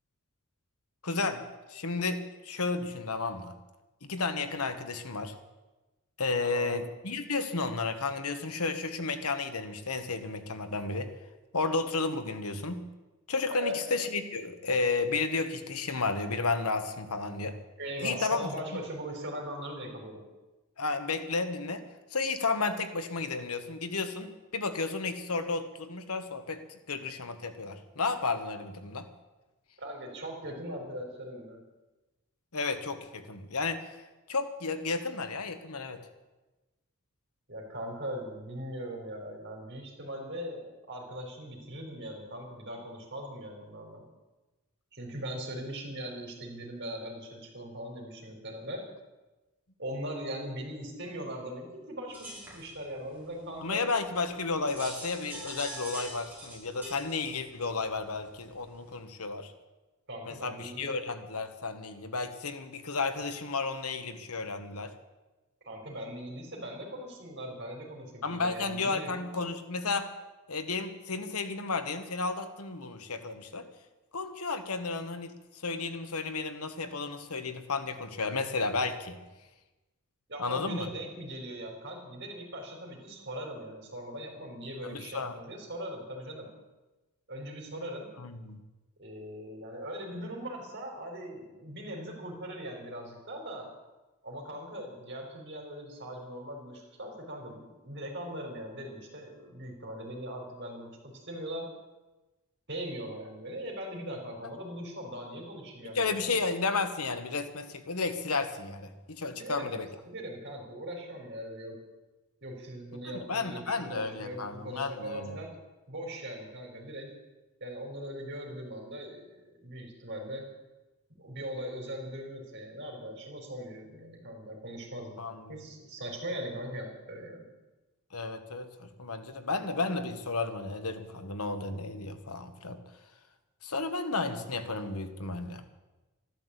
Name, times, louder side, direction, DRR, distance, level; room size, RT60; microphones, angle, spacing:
voice 1, 1.0-3.5 4.0-5.3 6.2-11.1 11.5-12.9 13.3-17.6 18.0-18.8 20.8-21.8 22.1-29.1 32.5-34.0 34.3-36.0 53.6-59.5 60.2-64.9 68.2-70.1 70.5-73.7 74.1-79.2 80.4-80.9 84.8-85.3 88.2-88.6 105.9-109.9 113.1-115.4 125.2-125.6 128.1-132.8 133.6-135.6, left 3 dB, 80° left, 8 dB, 1.4 m, -32 dB
voice 2, 6.4-6.8 13.5-13.8 17.8-20.2 29.8-31.6 37.5-44.0 44.9-48.8 49.8-53.8 60.1-61.0 65.6-69.1 80.3-86.5 87.3-88.1 89.0-93.7 94.2-101.7 102.7-106.3 109.4-109.8 110.1-111.8 112.4-115.5 115.9-117.1 117.6-120.4 121.2-125.2 125.5-127.5, equal, 50° right, 1 dB, 4.1 m, -40 dB
sound 1, 52.1-59.0, right 1 dB, 10° right, 7.0 m, -45 dB
13.0 x 12.0 x 8.2 m, 1.1 s
head